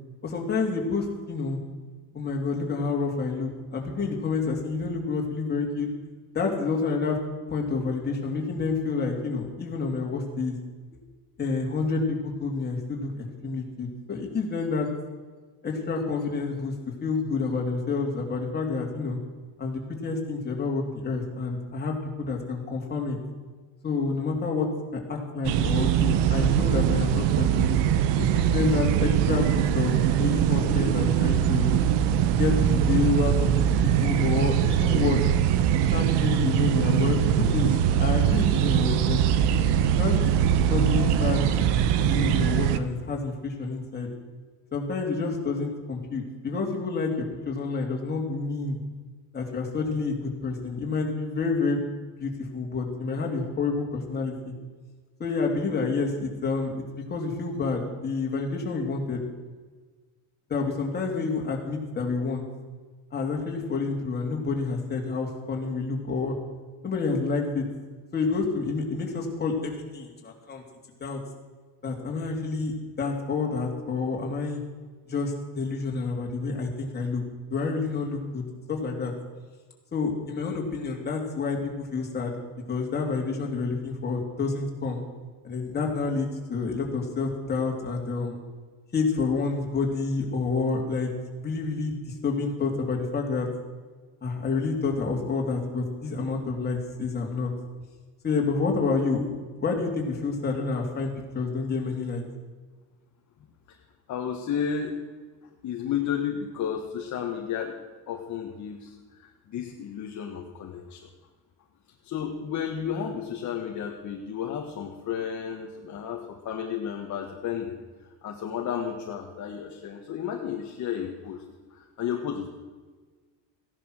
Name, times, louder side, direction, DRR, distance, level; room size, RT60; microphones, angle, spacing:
voice 1, 0.2-1.6 2.1-5.9 6.3-7.2 7.5-10.6 11.4-14.9 15.6-16.7 17.0-19.2 19.6-23.2 23.8-27.7 28.2-31.7 32.4-33.6 34.0-35.2 35.9-39.2 39.8-40.2 40.7-41.4 42.1-44.1 44.7-48.8 49.3-51.8 52.2-54.5 55.2-59.2 60.5-62.4 63.1-66.3 66.8-67.7 68.1-70.6 71.0-71.2 71.8-74.6 75.1-77.2 77.5-79.1 79.9-82.3 82.7-85.0 85.4-88.4 88.9-91.1 91.4-93.5 94.2-97.5 98.2-99.3 99.6-102.2, left 4 dB, 25° left, -1 dB, 3.1 m, -28 dB
sound 1, 25.4-42.8, right 9 dB, 70° right, 1.0 m, -22 dB
voice 2, 104.1-105.0 105.6-107.7 108.1-111.1 112.0-117.8 118.2-121.4 121.7-122.5, left 8 dB, 40° left, 2 dB, 1.5 m, -32 dB
16.0 x 11.0 x 6.4 m, 1.4 s
cardioid pair, 145°, 43 cm